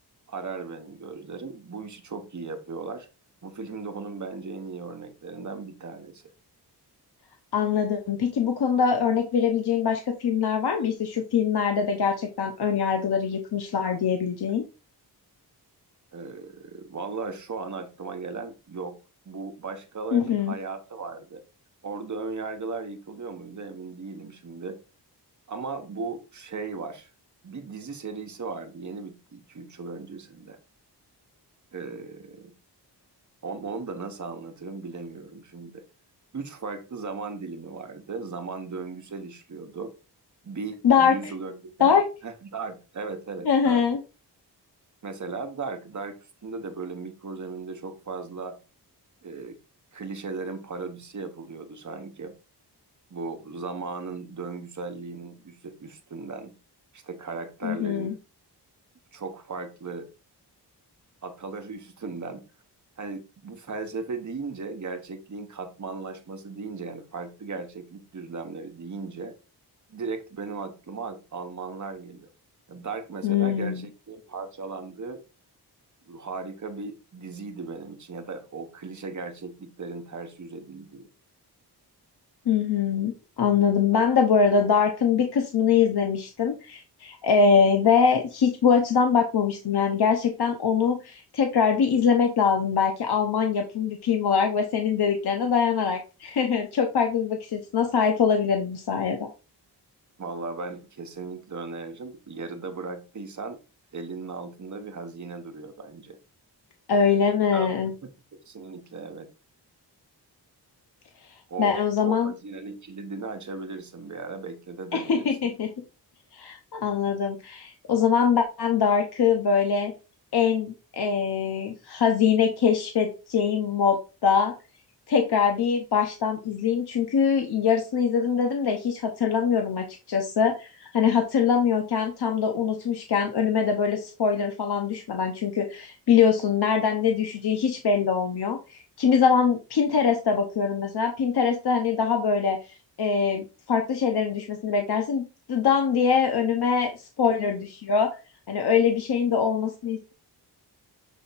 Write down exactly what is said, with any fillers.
Arar benim gözlerim. Bu işi çok iyi yapıyorlar. Bu film de onun bence en iyi örneklerinden bir tanesi. Anladım. Peki bu konuda örnek verebileceğin başka filmler var mı? İşte şu filmlerde de gerçekten ön yargıları yıkmışlar diyebileceğin. Ee, Vallahi şu an aklıma gelen yok. Bu Hı Başkalarının hı. Hayatı vardı. Orada ön yargılar yıkılıyor muydu emin değilim şimdi. Ama bu şey var. Bir dizi serisi vardı. Yeni bitti iki üç yıl öncesinde. Ee, on- Onu da nasıl anlatırım bilemiyorum şimdi. Üç farklı zaman dilimi vardı. Zaman döngüsel işliyordu. Bir yüz Dark. yıl önce. Dark. Heh, Dark. Evet Hı evet Dark. hı. Mesela Dark. Dark üstünde de böyle mikro zeminde çok fazla e, klişelerin parodisi yapılıyordu sanki. Bu zamanın döngüselliğinin üst- üstünden işte Hı hı. karakterlerin çok farklı ataları üstünden. Hani bu felsefe deyince, gerçekliğin katmanlaşması deyince, yani farklı gerçeklik düzlemleri deyince direkt benim aklıma Almanlar geliyor. Dark mesela Hmm. gerçekliğin parçalandığı harika bir diziydi benim için, ya da o klişe gerçekliklerin ters yüz edildiği. Hı hı. Anladım. Ben de bu arada Dark'ın bir kısmını izlemiştim. Ee, ve hiç bu açıdan bakmamıştım. Yani gerçekten onu tekrar bir izlemek lazım. Belki Alman yapım bir film olarak ve senin dediklerine dayanarak. Çok farklı bir bakış açısına sahip olabilirim bu sayede. Vallahi ben kesinlikle öneririm. Yarıda bıraktıysan elinin altında bir hazine duruyor bence. Öyle mi? Kesinlikle evet. Ben O, o o zaman hazinenin kilidini açabilirsin, bir ara bekletebilirsin. anladım. O zaman ben Dark'ı böyle en e, hazine keşfedeceğim modda tekrar bir baştan izleyeyim. Çünkü yarısını izledim dedim de hiç hatırlamıyorum açıkçası. Hani hatırlamıyorken tam da unutmuşken önüme de böyle spoiler falan düşmeden çünkü biliyorsun nereden ne düşeceği hiç belli olmuyor. Kimi zaman Pinterest'te bakıyorum mesela. Pinterest'te hani daha böyle e, farklı şeylerin düşmesini beklersin. Dan diye önüme spoiler düşüyor. Hani öyle bir şeyin de olmasını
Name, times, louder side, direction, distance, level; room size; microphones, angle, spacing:
voice 1, 0.3-3.1 3.4-6.2 16.1-19.0 19.2-21.4 21.8-24.8 25.5-27.1 27.4-30.6 31.7-32.5 33.4-35.8 36.3-39.9 40.4-41.9 42.2-43.8 45.0-48.6 49.2-49.6 49.9-52.3 53.1-56.5 56.9-58.1 59.1-60.1 61.2-62.4 63.0-69.3 69.9-72.3 72.7-75.2 76.1-81.1 100.2-103.6 103.9-106.2 106.9-107.7 108.0-108.1 108.5-109.3 111.5-111.8 112.0-115.3, right 4 dB, 45° right, 1.1 m, -37 dB
voice 2, 7.5-14.6 20.1-20.5 40.8-41.3 41.8-42.0 43.4-44.0 57.6-58.1 73.2-73.9 82.5-83.1 83.4-99.3 106.9-107.9 111.6-112.3 114.9-115.7 116.3-119.9 120.3-124.5 125.1-142.6 143.0-148.2 148.5-150.1, left 6 dB, 65° left, 0.9 m, -23 dB
7.2 x 3.5 x 4.1 m
wide cardioid pair, 155°, 41 cm